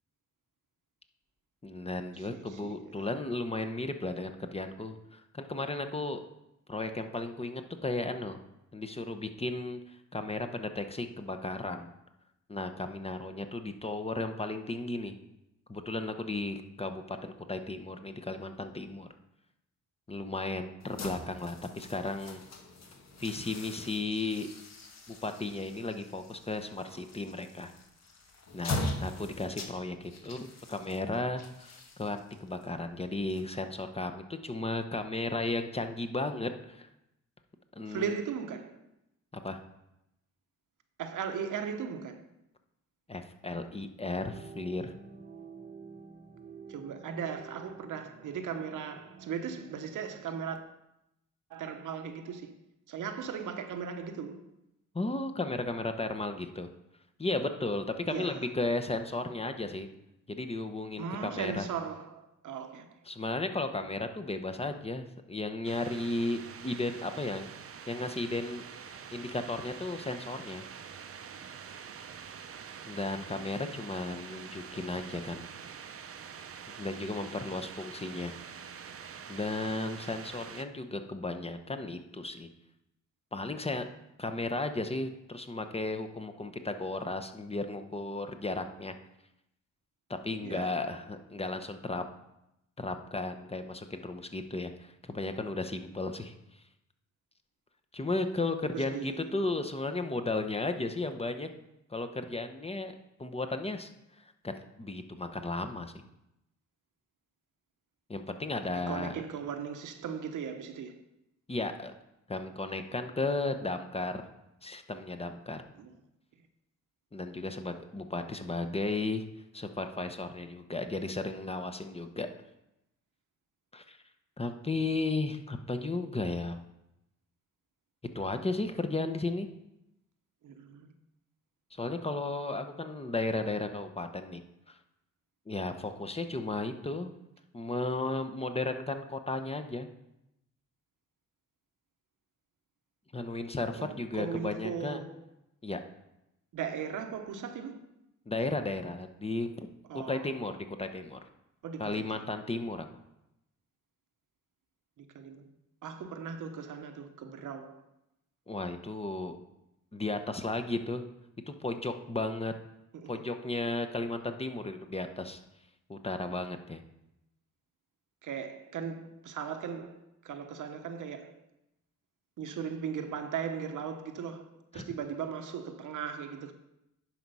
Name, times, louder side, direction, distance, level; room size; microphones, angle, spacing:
voice 1, 1.6-6.2 6.7-8.4 8.7-11.9 12.5-15.1 15.7-19.1 20.1-22.4 23.2-24.5 25.1-27.7 28.5-36.9 37.8-38.1 39.4-39.6 43.1-44.9 54.9-56.7 57.2-59.9 60.3-61.7 63.1-67.5 67.9-68.6 69.1-70.6 72.8-75.4 76.8-78.3 79.3-82.5 83.3-83.8 84.2-88.9 90.1-92.0 92.8-96.3 97.9-101.5 101.9-102.9 103.2-103.9 104.2-105.9 108.1-109.1 111.5-111.9 112.3-114.2 114.6-115.6 117.1-119.2 119.5-122.3 123.7-124.0 124.4-126.6 128.1-129.5 131.7-134.4 134.7-134.8 135.5-137.1 137.5-139.9 143.1-145.0 145.6-145.8 148.3-149.7 149.9-151.2 151.8-152.9 158.5-159.4 159.9-161.0 161.5-162.5 163.1-165.4 165.9-166.8 174.7-174.9, left 2 dB, 20° left, 0.9 m, -34 dB
voice 2, 2.1-3.1 26.9-27.0 37.9-38.8 41.0-42.2 46.7-50.6 51.5-52.5 52.9-54.4 58.1-58.5 61.0-62.9 73.3-73.5 90.4-90.8 98.7-99.4 108.7-110.9 115.8-115.9 130.4-130.9 143.8-145.2 146.5-147.8 149.9-150.3 151.6-152.3 155.0-155.5 155.8-157.8 162.9-163.1 168.2-170.0 170.2-171.4 172.4-176.5, right 7 dB, 85° right, 1.0 m, -38 dB
sound 1, 20.8-33.9, left 2 dB, 60° left, 1.5 m, -42 dB
Processed Synth Chord Progression, 44.3-50.3, right 5 dB, 25° right, 0.9 m, -50 dB
sound 2, 65.6-80.6, right 7 dB, 50° right, 0.6 m, -46 dB
10.5 x 4.7 x 5.5 m
cardioid pair, 80°, 30 cm